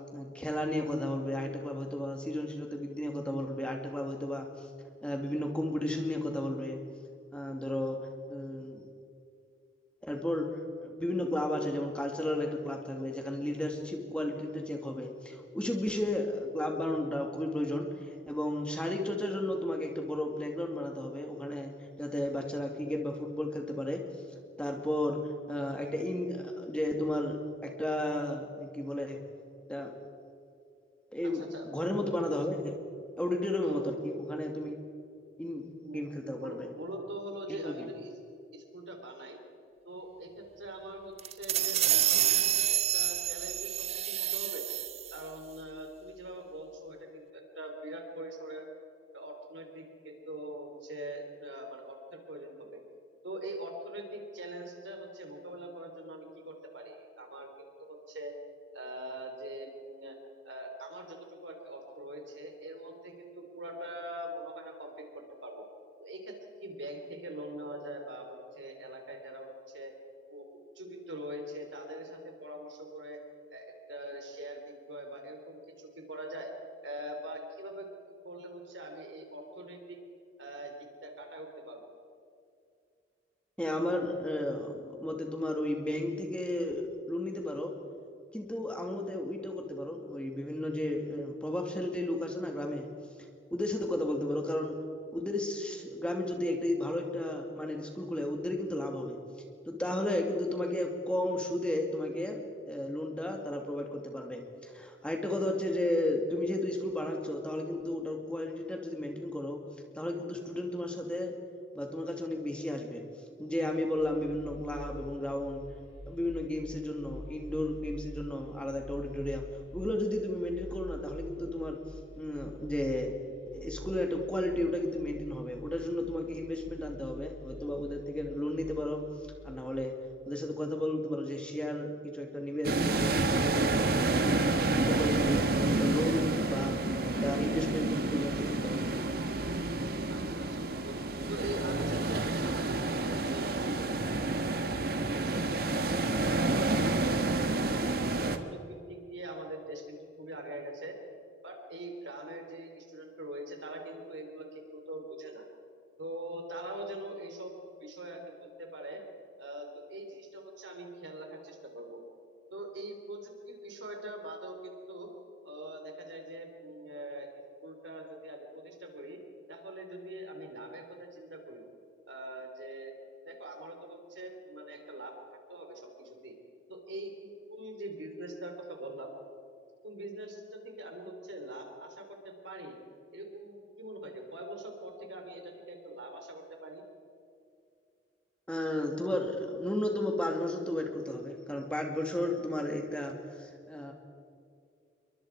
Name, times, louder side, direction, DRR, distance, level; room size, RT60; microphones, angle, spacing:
voice 1, 0.1-4.7 5.0-6.8 7.3-8.0 8.3-8.8 10.0-10.5 10.8-21.7 22.0-24.0 24.6-25.2 25.5-29.2 29.7-29.9 31.1-32.7 33.2-34.7 35.4-36.7 37.6-37.7 83.6-87.7 88.3-92.9 93.5-94.8 95.1-99.2 99.6-109.6 109.9-111.4 111.7-113.0 113.4-115.6 116.1-119.5 119.7-121.8 122.2-123.1 123.5-129.0 129.4-129.9 130.3-138.9 188.5-193.9, left 1 dB, 5° left, 1 dB, 2.3 m, -33 dB
voice 2, 31.3-31.7 33.6-33.8 35.8-36.0 36.4-38.1 38.5-39.4 39.9-40.3 40.6-42.4 42.7-44.7 45.1-48.6 49.1-52.8 53.2-58.3 58.7-60.2 60.4-65.1 65.4-65.6 66.0-69.9 70.3-70.5 70.8-73.2 73.5-76.5 76.8-77.9 78.2-80.0 80.4-80.7 81.0-81.8 140.1-141.0 141.3-145.6 146.1-151.0 151.4-155.4 156.0-157.5 157.8-159.0 159.4-162.0 162.5-165.1 165.4-167.3 167.6-169.2 169.5-171.7 172.1-172.9 173.3-175.2 175.5-176.3 176.7-179.1 179.8-182.8 183.1-186.8, right 1 dB, 80° right, 4 dB, 3.9 m, -43 dB
sound 1, 41.2-45.2, right 12 dB, 35° right, 0.5 m, -28 dB
sound 2, 113.9-129.6, equal, 35° left, 3.7 m, -47 dB
sound 3, 132.6-148.4, right 2 dB, 55° right, 1.4 m, -29 dB
28.0 x 23.5 x 4.9 m, 2.4 s
head